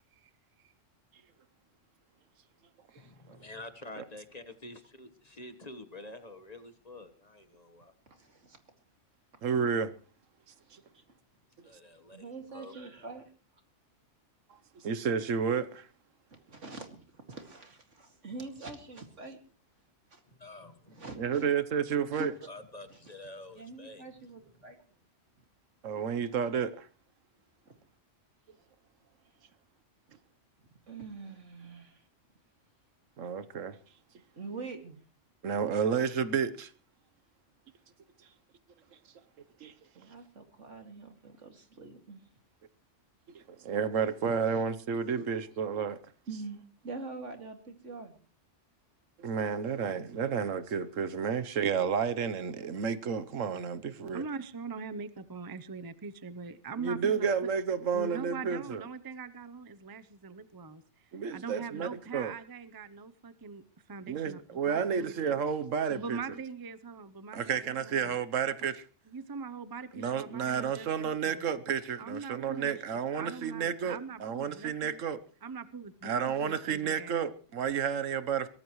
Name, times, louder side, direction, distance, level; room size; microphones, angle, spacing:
voice 1, 3.0-7.9 11.6-12.8 20.3-21.0 22.4-24.1, left 2 dB, 35° left, 1.4 m, -48 dB
voice 2, 8.1-8.6 10.5-11.0 12.1-13.3 16.3-19.4 20.1-20.2 20.9-21.5 22.1-22.3 23.5-24.8 27.7-27.8 30.1-30.2 30.9-32.0 34.4-35.0 39.9-42.2 44.2-44.3 45.1-45.3 46.3-48.1, right 3 dB, 70° right, 2.7 m, -44 dB
voice 3, 9.4-9.9 14.8-15.9 21.2-22.3 25.8-26.9 33.2-33.8 35.4-36.7 39.6-39.7 43.3-46.0 49.2-54.2 56.8-58.8 61.1-62.3 64.1-66.2 67.3-68.8 69.9-75.2 76.0-78.5, right 7 dB, 90° right, 1.3 m, -31 dB
voice 4, 54.1-57.3 57.9-60.8 61.3-63.6 63.9-64.4 64.6-65.1 65.9-68.2 69.1-71.4 72.0-75.0 75.4-77.1, right 5 dB, 20° right, 0.6 m, -42 dB
22.5 x 17.5 x 3.1 m
omnidirectional pair, 1.3 m